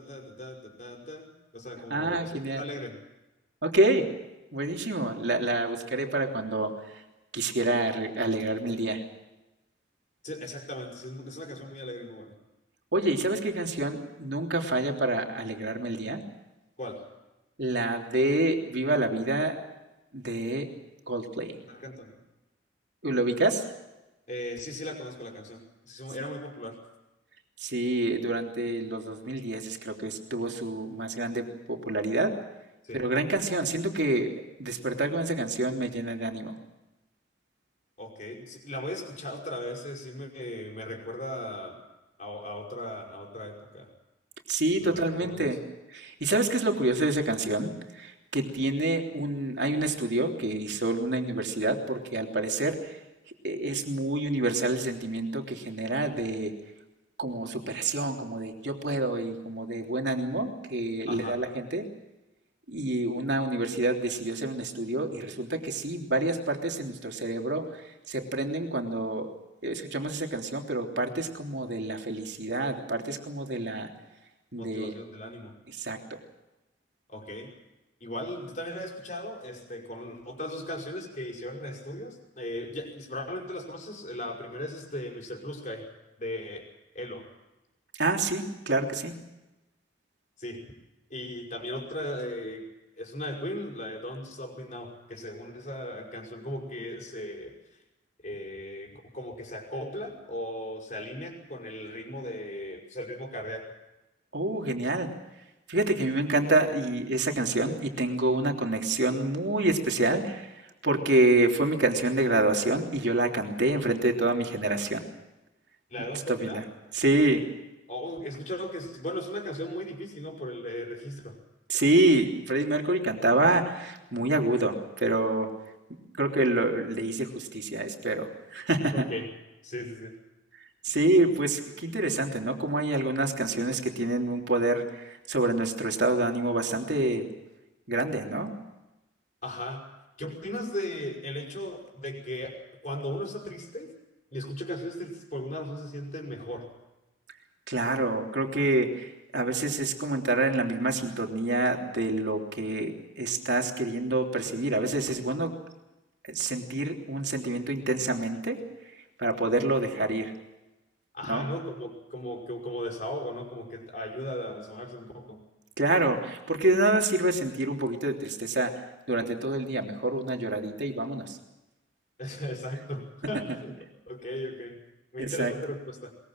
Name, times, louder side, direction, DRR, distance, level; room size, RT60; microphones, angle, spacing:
voice 1, 0.0-3.0 10.2-12.4 16.8-17.1 21.6-22.2 24.3-26.7 32.8-33.0 38.0-41.8 42.2-43.9 44.8-45.4 61.1-61.4 74.6-75.6 77.1-77.5 78.0-85.9 86.2-86.7 86.9-87.3 90.4-90.7 91.1-92.7 93.0-97.8 98.2-103.7 115.9-116.6 117.9-121.4 128.9-129.3 129.6-130.2 139.4-144.0 144.3-146.7 161.1-165.4 172.2-174.8 175.1-176.1, left 1 dB, 45° left, 1 dB, 5.5 m, -37 dB
voice 2, 1.9-2.6 3.6-4.1 4.5-6.7 7.3-9.0 12.9-16.2 17.6-19.6 20.1-20.7 21.1-21.5 23.0-23.6 27.6-32.4 32.9-34.3 34.6-36.5 44.5-45.6 45.9-53.0 53.4-56.5 57.2-61.9 62.7-69.3 69.6-73.9 74.5-74.9 75.8-76.2 88.0-89.1 104.3-105.1 105.7-110.5 110.8-115.0 116.3-116.6 116.9-117.4 121.7-125.5 126.2-129.0 130.8-137.3 137.9-138.5 147.7-155.5 156.3-158.6 159.2-160.3 161.3-161.4 165.8-168.8 169.1-171.4 175.2-175.5, right 2 dB, 75° right, 2 dB, 3.3 m, -27 dB
22.0 x 22.0 x 7.4 m, 0.98 s
head